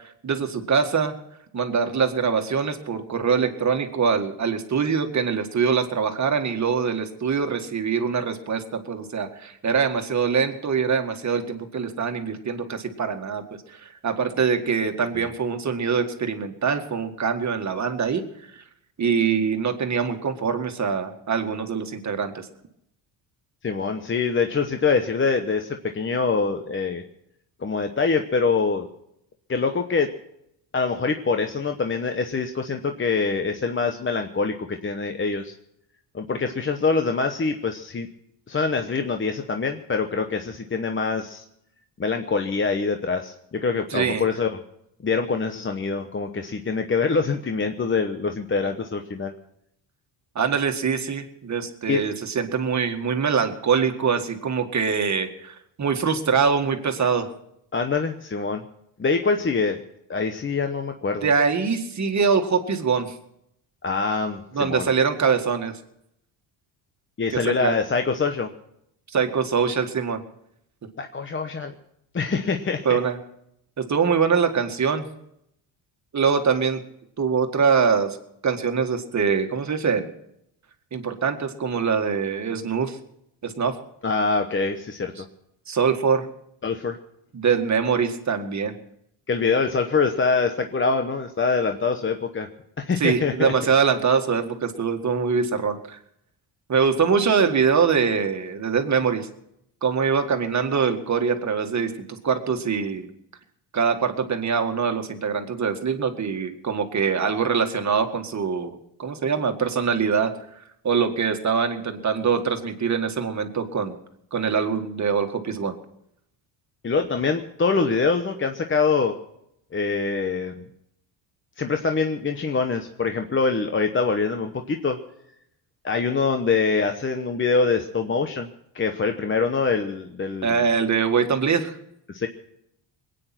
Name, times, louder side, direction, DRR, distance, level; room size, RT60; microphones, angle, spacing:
voice 1, 0.2-1.1 1.5-13.4 13.8-18.2 18.6-18.7 19.0-22.5 43.9-44.2 50.4-57.3 61.2-63.1 64.5-65.7 67.3-67.7 69.1-70.2 72.9-73.2 73.8-75.1 76.1-76.8 77.2-78.2 78.4-80.1 80.9-83.0 83.4-83.7 85.7-86.3 87.3-88.7 93.0-96.0 96.7-99.3 99.8-103.1 103.7-110.3 110.8-114.0 114.3-115.8 130.4-131.7, right 6 dB, 35° right, 6 dB, 1.8 m, -23 dB
voice 2, 23.6-27.0 27.6-28.9 29.5-30.1 30.7-35.5 36.1-38.1 38.5-41.4 42.0-44.6 45.0-49.3 51.9-52.0 57.7-58.6 59.0-59.8 60.1-61.3 63.8-64.9 67.2-68.5 71.0-71.7 72.1-73.0 84.0-85.1 86.6-87.0 89.3-92.5 92.8-93.5 116.8-119.1 119.7-120.6 121.6-125.0 125.8-128.5 128.7-130.6 132.1-132.3, left 4 dB, 25° left, 6 dB, 1.0 m, -24 dB
21.5 x 9.3 x 6.0 m, 0.76 s
cardioid pair, 100°, 46 cm